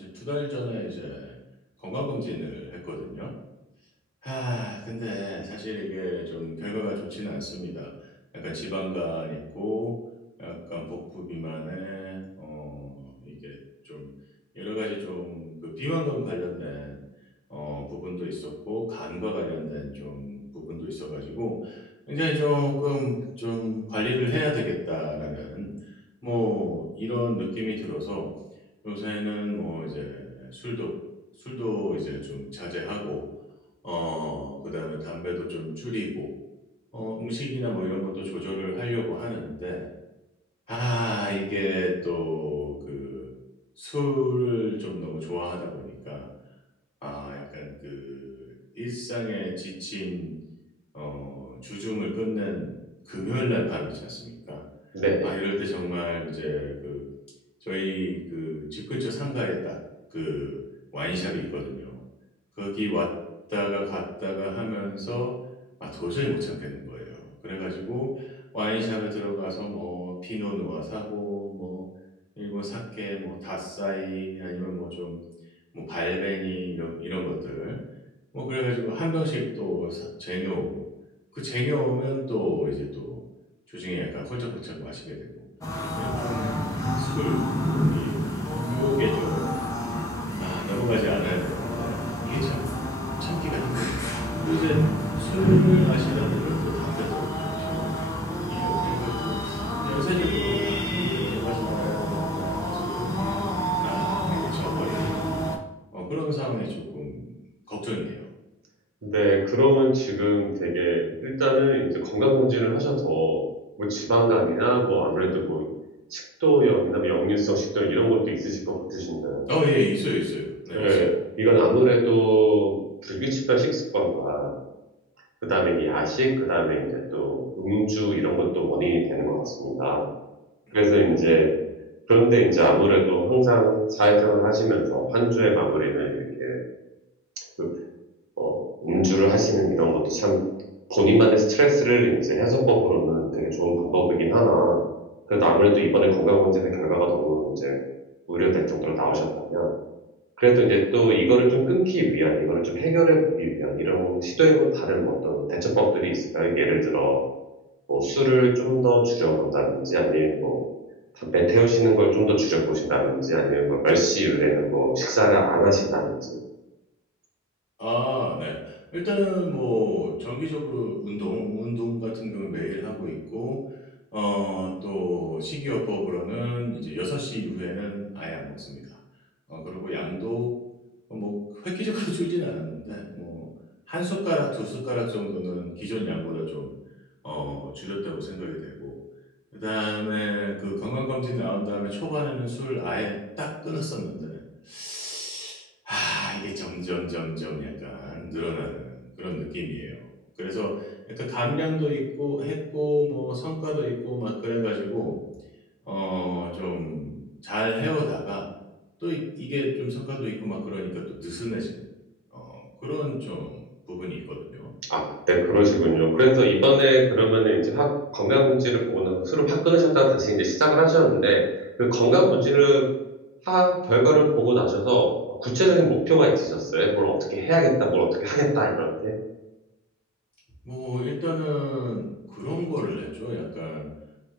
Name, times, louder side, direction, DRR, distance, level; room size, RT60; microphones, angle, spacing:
voice 1, 0.0-1.3 1.8-3.3 4.2-7.9 8.3-9.9 10.4-14.1 14.5-17.0 17.5-25.7 26.2-28.3 28.8-31.0 31.4-33.2 33.8-36.3 36.9-39.9 40.7-43.3 43.8-46.3 47.0-50.3 50.9-52.8 53.0-54.6 55.2-57.1 57.7-59.8 60.1-60.6 60.9-62.0 62.6-63.2 63.5-65.3 65.8-71.8 72.4-75.2 75.7-77.8 78.3-80.7 81.3-83.2 83.7-85.4 86.0-87.4 87.9-90.1 90.4-92.7 93.2-98.1 98.5-103.1 103.8-105.3 105.9-107.3 107.7-108.2 119.5-121.1 121.5-121.6 131.0-131.6 167.8-173.6 174.1-178.8 179.5-180.5 181.1-183.5 183.9-186.7 187.2-189.0 189.5-194.4 194.6-200.1 200.4-205.2 205.9-208.5 209.0-211.8 212.3-214.7 230.6-233.9, left 1 dB, 30° left, -7 dB, 0.9 m, -30 dB
voice 2, 54.9-55.3 109.0-113.4 113.8-115.6 116.1-119.4 120.7-121.1 121.4-124.5 125.5-130.1 130.7-131.5 132.1-136.6 137.6-137.7 138.4-138.6 138.8-140.4 140.9-144.8 145.3-147.8 148.3-149.7 150.4-157.2 157.9-160.7 161.2-166.2 214.9-222.8 223.5-225.1 225.4-229.1, right 1 dB, 80° right, 0 dB, 0.8 m, -21 dB
sound 1, 85.6-105.6, equal, 15° left, 0.3 m, -28 dB
3.3 x 2.1 x 3.1 m, 0.95 s
head